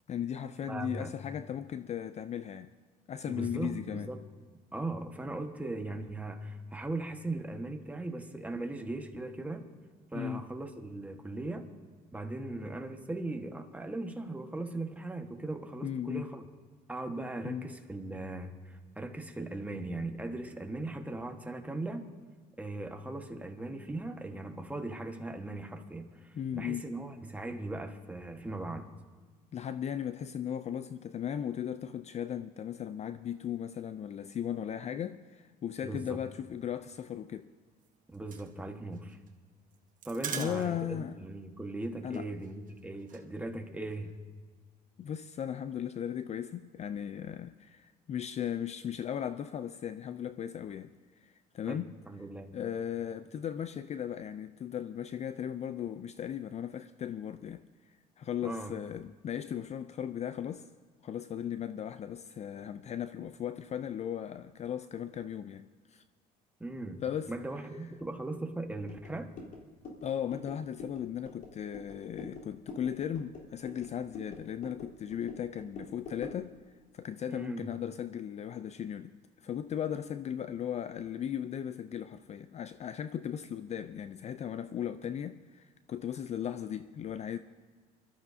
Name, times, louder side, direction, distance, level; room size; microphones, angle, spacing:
voice 1, 0.1-2.7 3.1-4.1 10.1-10.5 15.8-16.3 17.4-17.7 26.3-26.8 29.5-37.5 40.3-41.2 42.0-42.2 45.0-50.9 51.2-52.0 52.5-57.6 58.2-60.7 61.0-66.0 67.0-67.3 70.0-76.6 76.9-79.1 79.4-87.4, left 9 dB, 40° left, 0.4 m, -37 dB
voice 2, 0.7-1.1 3.3-4.2 4.7-9.6 10.1-11.7 12.1-16.5 16.9-22.0 22.6-28.9 35.8-36.2 38.1-39.2 40.0-44.1 51.7-52.5 58.4-58.7 66.6-67.0 67.3-69.3 77.3-77.7, right 2 dB, 10° right, 1.3 m, -39 dB
sound 1, 37.7-41.0 41.3-41.4 41.7-41.8 42.1-43.2, right 7 dB, 50° right, 1.3 m, -42 dB
sound 2, 68.9-76.5, left 3 dB, 60° left, 3.6 m, -47 dB
24.0 x 13.0 x 2.7 m
cardioid pair, 110°, 17 cm